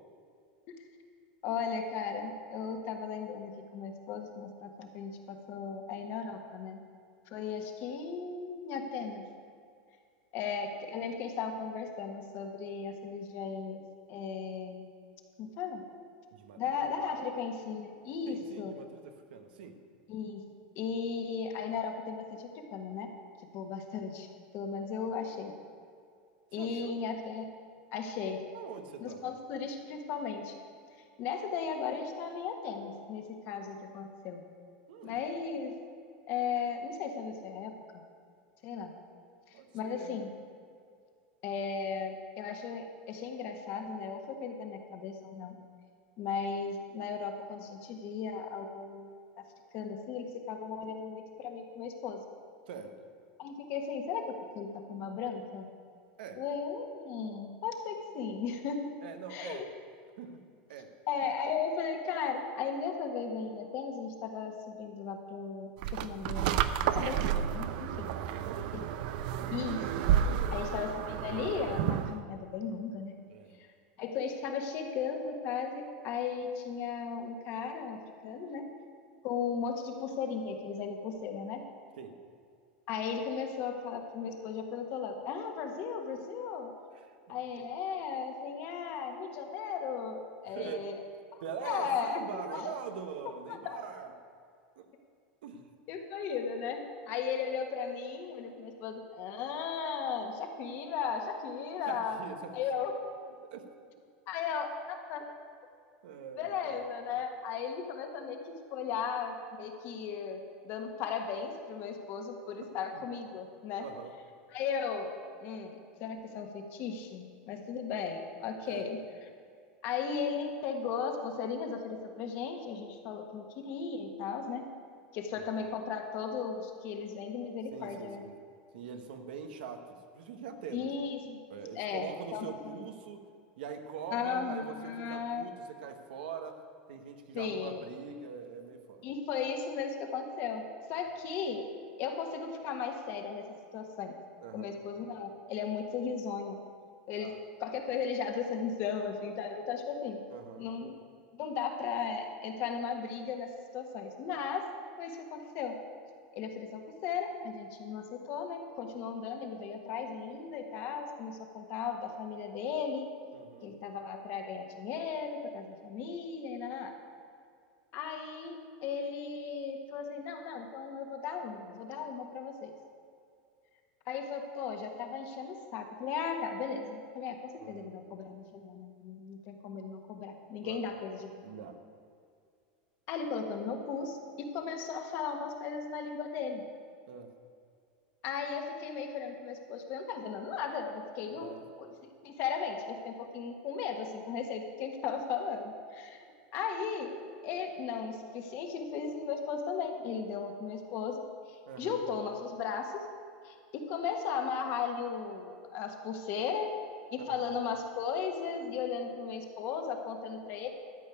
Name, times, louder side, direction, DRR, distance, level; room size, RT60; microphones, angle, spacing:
voice 1, 1.4-6.8 7.3-9.2 10.3-13.8 14.1-14.8 15.4-15.8 16.6-18.7 20.1-20.4 20.7-23.1 23.5-24.3 24.5-25.5 26.5-27.5 27.9-28.4 29.0-30.5 31.2-34.4 35.0-35.8 36.3-37.7 38.6-38.9 39.7-40.3 41.4-45.5 46.2-49.1 49.7-52.2 53.4-54.2 54.5-55.7 56.3-58.9 59.3-59.7 61.1-66.6 66.9-68.1 69.5-70.1 70.5-73.1 73.6-73.7 74.0-78.7 79.2-81.6 82.9-86.7 87.3-91.0 91.6-92.7 93.5-93.8 95.9-102.2 102.5-103.0 104.3-105.2 106.4-110.4 110.6-113.9 114.5-115.1 115.4-119.0 119.8-124.7 125.1-128.2 130.7-131.4 131.7-132.5 134.1-135.5 137.3-137.8 139.0-140.6 140.9-141.7 142.0-143.5 143.7-144.1 144.5-146.6 147.1-147.3 147.6-150.2 150.6-151.0 151.3-154.7 155.0-155.8 156.3-163.1 163.6-166.9 167.9-172.7 174.1-177.4 177.7-181.4 183.1-186.6 188.2-191.5 191.8-196.2 196.5-197.1 197.4-201.2 201.8-203.1 203.4-206.8 207.1-210.7, left 6 dB, 50° left, 4 dB, 1.5 m, -36 dB
voice 2, 16.3-16.6 17.1-17.3 18.3-19.8 26.5-26.9 28.5-29.3 34.9-35.2 39.5-40.1 52.7-53.0 56.2-56.4 59.0-59.7 60.2-60.4 60.7-60.9 68.0-68.7 70.2-70.6 73.3-73.6 82.0-82.2 86.9-87.4 90.5-90.9 91.4-94.1 94.8-94.9 95.4-95.7 101.9-102.5 103.5-103.7 106.0-106.8 107.1-107.2 112.6-113.0 113.8-114.1 118.6-118.9 125.3-125.4 127.7-128.3 128.7-130.9 131.5-133.2 133.6-136.6 136.9-139.1 144.4-144.7 147.2-147.4 150.3-150.6 163.3-163.7 177.6-177.9 180.6-180.8 181.4-181.8 187.1-187.3 191.3-191.7 201.7-202.0 207.3-207.5, right 7 dB, 85° right, 7 dB, 1.2 m, -43 dB
sound 1, 65.8-72.2, right 9 dB, 65° right, 0.6 m, -31 dB
13.0 x 5.5 x 9.3 m, 2.2 s
supercardioid pair, 140°, 5 cm